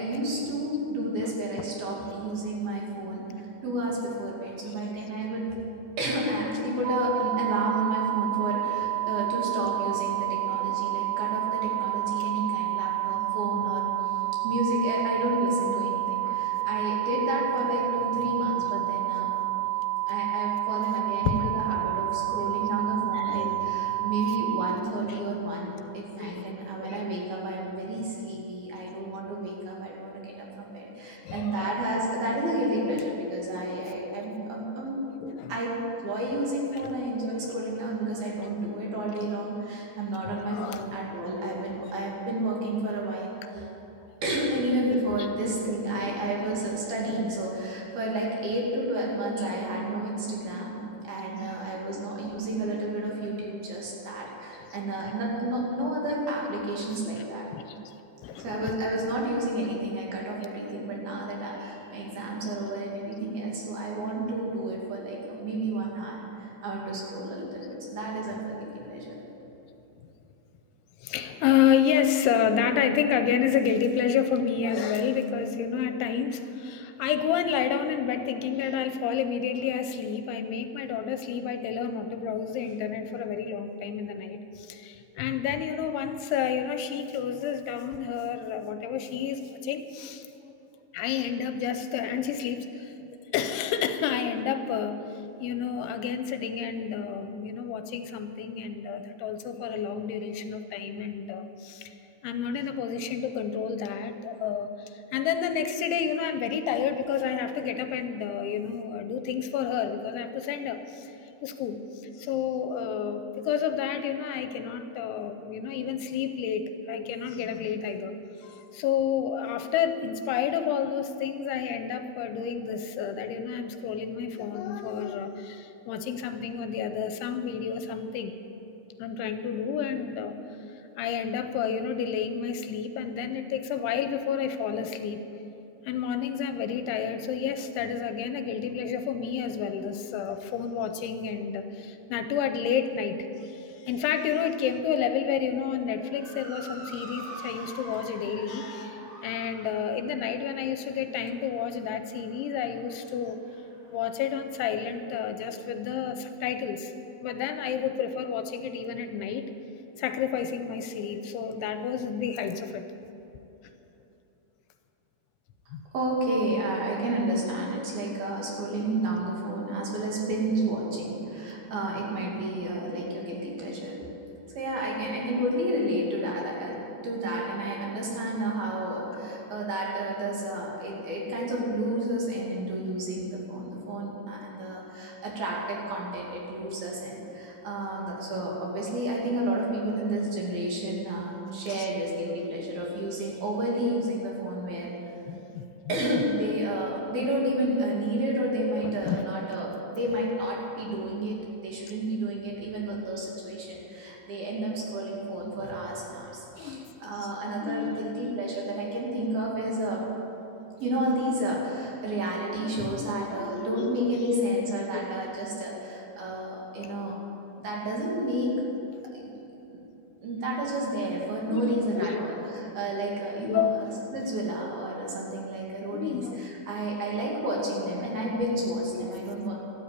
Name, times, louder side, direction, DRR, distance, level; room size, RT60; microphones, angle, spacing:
voice 1, 0.0-5.6 6.0-14.2 14.4-19.4 20.1-35.0 35.5-35.7 36.0-43.7 44.2-57.5 58.4-69.2 165.9-174.1 174.5-194.9 195.9-201.4 201.6-210.1 210.8-217.2 217.6-218.5 219.1-219.3 219.7-219.8 220.2-229.5, right 1 dB, 55° right, -2 dB, 3.9 m, -31 dB
sound 1, 6.8-24.8, right 20 dB, 85° right, 2.7 m, -29 dB
voice 2, 23.1-23.6 25.1-25.2 26.2-26.5 26.8-27.0 31.3-31.8 35.2-35.6 40.3-40.8 41.1-41.2 45.2-45.3 46.0-46.3 51.8-52.3 54.6-54.8 57.5-57.9 58.2-58.7 71.0-90.2 90.9-92.9 93.3-95.0 95.4-101.9 102.2-111.1 111.4-111.8 112.2-118.1 118.4-128.4 129.0-130.4 131.0-135.2 135.8-153.4 153.9-156.9 157.2-159.4 160.0-162.9 165.7-165.8 191.8-191.9 195.3-196.0 199.0-199.2 206.6-206.9 207.2-207.3 207.6-208.4 212.6-214.6 214.9-215.1 221.5-222.3 223.4-223.9 225.9-226.4 228.9-229.2, left 8 dB, 85° left, 9 dB, 3.0 m, -30 dB
Motor vehicle (road) / Siren, 145.9-154.5, right 1 dB, 30° right, 4.0 m, -45 dB
13.0 x 12.5 x 8.2 m, 2.9 s
omnidirectional pair, 5.5 m